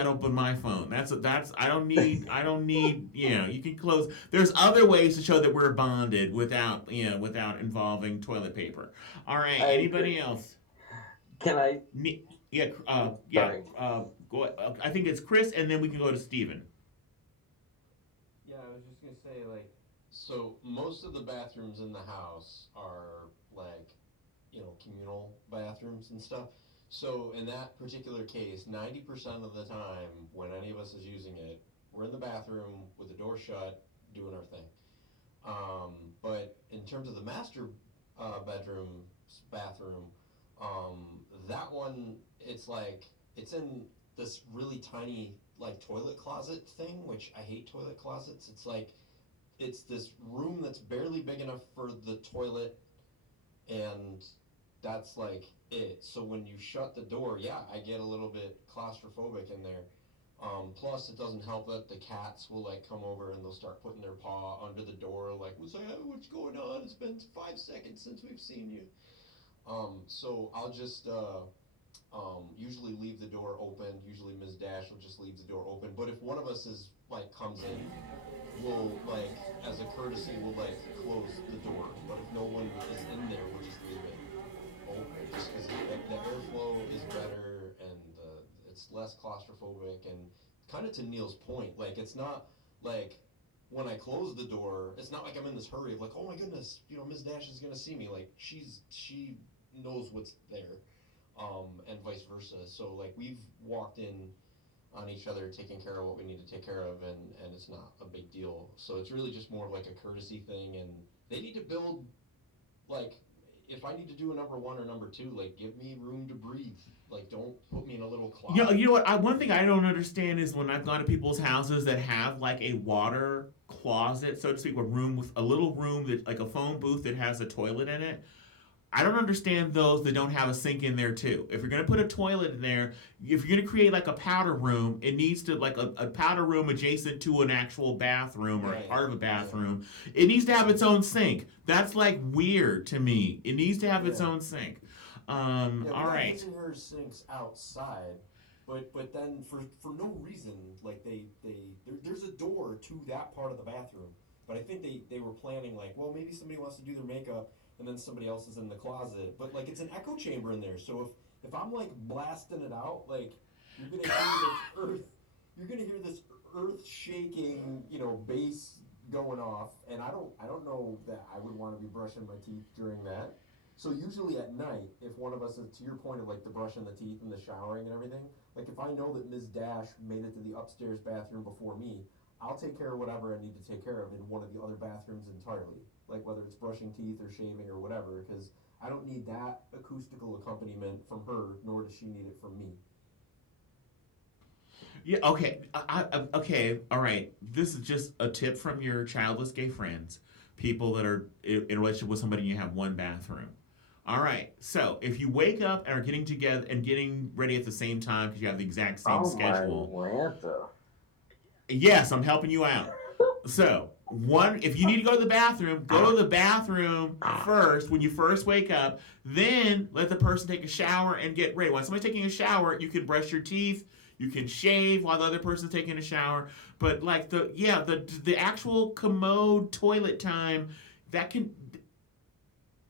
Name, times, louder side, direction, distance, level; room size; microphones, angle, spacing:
voice 1, 0.0-10.4 11.9-12.1 12.5-13.5 13.8-16.6 118.5-128.1 128.9-141.4 141.6-146.3 164.0-164.7 194.8-200.1 200.6-203.5 204.1-209.9 211.7-212.9 213.6-213.8 214.1-217.1 217.5-223.8 224.2-231.8, left 4 dB, 65° left, 0.8 m, -28 dB
voice 2, 9.6-10.1 10.8-11.1 11.4-11.8 13.4-13.6 209.0-210.7 212.8-213.3 214.4-214.5 214.8-214.9 215.9-216.1 217.2-217.5 218.3-218.4, left 3 dB, 20° left, 0.3 m, -29 dB
voice 3, 18.4-19.7 20.1-23.8 24.5-31.6 31.9-35.2 35.4-37.8 38.2-40.1 40.6-43.9 44.2-49.2 49.6-52.8 53.7-54.4 54.8-59.8 60.4-71.5 72.1-77.9 78.5-84.2 84.8-93.2 93.7-99.5 99.7-104.3 104.9-111.0 111.3-112.1 112.9-118.7 138.5-139.0 139.3-139.6 143.9-144.3 145.8-148.2 148.7-154.1 154.5-163.4 163.8-165.1 165.6-173.4 173.8-182.0 182.4-192.7, right 1 dB, 85° left, 1.4 m, -41 dB
sound 1, 77.6-87.3, right 5 dB, 70° right, 0.7 m, -43 dB
2.9 x 2.8 x 2.4 m
wide cardioid pair, 90°, 37 cm